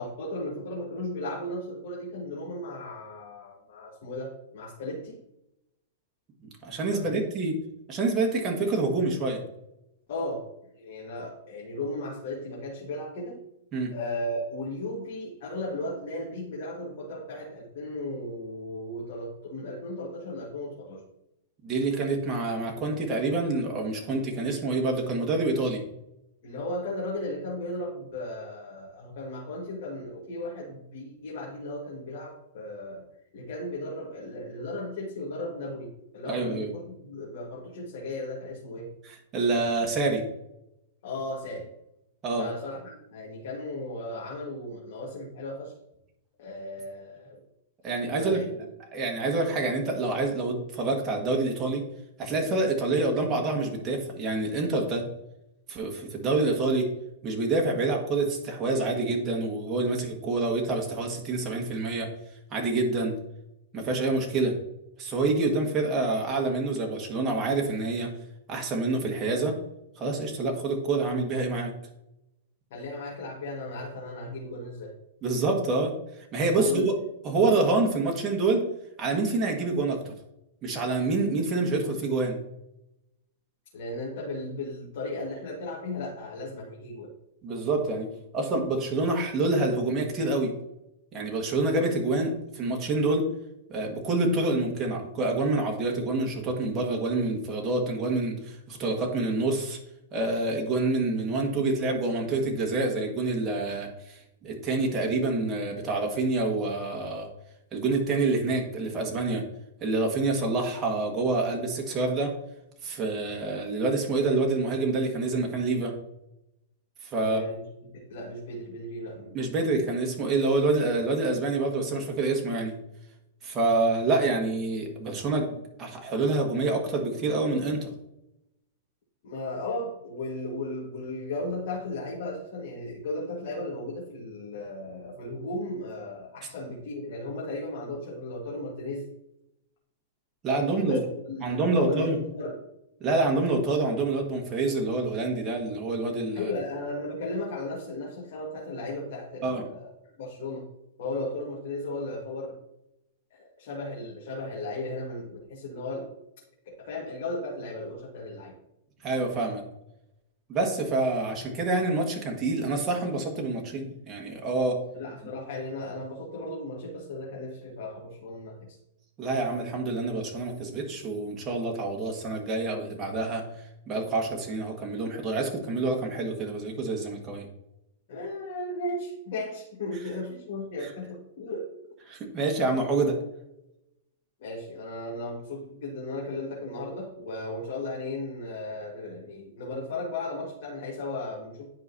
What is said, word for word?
الفترة من الفترة ما كانوش بيلعبوا نفس الكرة دي، كان روما مع مع اسمه ايه ده، مع سباليتي. عشان سباليتي عشان سباليتي كان فكر هجومي شويه. اه يعني انا يعني روما مع سباليتي ما كانش بيلعب كده. امم آه واليوفي اغلب الوقت اللي هي البيك بتاعته الفترة بتاعت ألفين وتلتاشر، من ألفين وتلتاشر ل ألفين وتسعتاشر. دي اللي كانت مع مع كونتي تقريبا، او مش كونتي، كان اسمه ايه برضه، كان مدرب ايطالي. اللي هو كان الراجل اللي كان بيضرب، آه، هو كان مع كونتي، وكان وفي واحد بي- جه بعديه اللي هو كان بيلعب، آه، اللي كان بيدرب، اللي درب تشيلسي ودرب نابولي، اللي هو ايوه كان ايوه. بيخش بخرطوش السجاير ده، كان اسمه ايه؟ الساري. اه ساري. اه. فصراحة يعني كانوا آه، عملوا مواسم حلوة فشخ. آه يعني عايز اقول لك فيعني يعني عايز اقول لك حاجه، يعني انت لو عايز لو اتفرجت على الدوري الايطالي هتلاقي الفرق الايطاليه قدام بعضها مش بتدافع. يعني الانتر ده في في في الدوري الايطالي مش بيدافع، بيلعب كره استحواذ عادي جدا، وهو اللي ماسك الكوره ويطلع باستحواذ ستين سبعين في المية عادي جدا، ما فيهاش اي مشكله. بس هو يجي قدام فرقه اعلى منه زي برشلونه وعارف ان هي احسن منه في الحيازه، خلاص قشطه، لا خد الكوره هعمل بيها ايه معاك. خليها معاك، العب بيها، انا انا عارف ان انا هجيب جون ازاي. بالظبط اه. ما هي بص، هو هو رهان في الماتشين دول على مين فينا هيجيب جوان اكتر، مش على مين مين فينا مش هيدخل فيه جوان. لان انت بال... بالطريقة اللي احنا بنلعب بيها، لا لازم هيجي جون. بالظبط. يعني اصلا برشلونه حلولها الهجوميه كتير قوي. يعني برشلونه جابت اجوان في الماتشين دول آه، بكل الطرق الممكنه، اجوان من عرضيات، اجوان من شوطات من بره، اجوان من انفرادات، اجوان من اختراقات من النص، آه، اجوان من من وان تو بيتلعب جوه منطقه الجزاء زي الجون ال- التاني تقريبا، آه، بتاع رافينيا، والجون التاني اللي هناك اللي في اسبانيا اللي رافينيا صلحها جوه قلب السكس يارده في الواد اسمه ايه ده، الواد المهاجم ده اللي كان نزل مكان ليفا. ف آه مش لا مش بدري، بدري لا مش مش بدري، كان اسمه ايه اللي هو الواد الواد الاسباني برضه، بس انا مش فاكر اسمه يعني. فلا يعني برشلونه حلولها هجوميه اكتر بكتير قوي من انتر. ما اه وال... وال... والجوده بتاعت اللعيبه اساسا، يعني الجوده بتاعت اللعيبه اللي موجوده في ال... في الهجوم آه، احسن بكتير. يعني هم تقريبا ما عندهمش غير لوتارو مارتينيز. لا عندهم بس لو عندهم لو ولا طاروا. لا لا، عندهم لو طاروا، عندهم الواد بومفريز اللي هو الهولندي ده، اللي هو الواد ال... ايوه، انا انا بكلمك على نفس نفس الخامه بتاعت اللعيبه بتاعت اه. ال... برشلونه. فهو لوتارو مارتينيز هو اللي يعتبر شبه ال... شبه اللعيبه هنا، من من حيث ان هو ال- فاهم الجوده بتاعت اللعيبه، القماشه بتاعت اللعيبه. ايوه فاهمك. بس فعشان كده يعني الماتش كان تقيل، انا الصراحه انبسطت بالماتشين يعني اه. لا الصراحه يعني انا انا انبسطت برضو بالماتشين، بس ده كان نفسي بصراحه برشلونه تكسب. لا يا عم الحمد لله ان برشلونه ما كسبتش، وان شاء الله تعوضوها السنه الجايه او اللي بعدها. بقالكوا عشر سنين اهو، كملوا حداشر، عايزكم تكملوا رقم حلو كده زيكم زي الزملكاويه. آه، ماشي ماشي مفيش مشكلة. ماشي يا عم حوده. ماشي، انا انا مبسوط جدا ان انا كلمتك النهارده، و- وان شاء الله يعني إيه، ن- يعني نبقى نتفرج بقى على ماتش بتاع النهائي سوا، نشوف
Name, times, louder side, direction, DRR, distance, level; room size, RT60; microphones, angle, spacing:
voice 1, 0.0-5.2 6.9-7.2 10.1-10.5 10.8-13.4 13.9-21.0 26.4-33.1 33.3-38.9 41.0-41.7 42.4-45.7 46.4-47.4 48.0-48.7 72.7-74.9 76.5-77.0 83.7-87.1 117.2-119.7 129.2-139.0 140.7-141.0 141.3-142.6 146.3-150.7 151.0-152.5 153.3-156.1 156.6-158.5 164.9-168.8 178.1-181.7 184.4-191.7, left 2 dB, 60° left, -2 dB, 1.6 m, -35 dB
voice 2, 6.6-7.5 7.9-9.4 13.7-13.9 21.6-25.8 36.3-36.7 39.0-40.2 42.2-42.5 47.8-48.4 48.9-51.8 52.2-55.1 55.7-56.9 57.2-62.1 62.5-63.1 63.7-64.5 65.0-68.1 68.5-69.6 70.0-71.7 75.2-75.9 76.3-76.9 77.2-78.7 79.0-80.1 80.6-82.4 87.4-88.1 88.3-90.5 91.1-93.3 93.7-99.8 100.1-107.3 107.7-109.4 109.8-112.3 112.8-115.9 117.0-117.4 119.3-122.7 123.4-127.9 140.4-141.0 141.4-142.2 143.0-146.5 149.4-149.6 159.0-159.6 160.5-164.8 169.2-173.4 173.9-177.5 180.8-180.9 182.1-183.1, right 3 dB, 20° right, 1 dB, 1.5 m, -27 dB
10.5 x 4.9 x 2.7 m, 0.86 s
supercardioid pair, 155°, 0 cm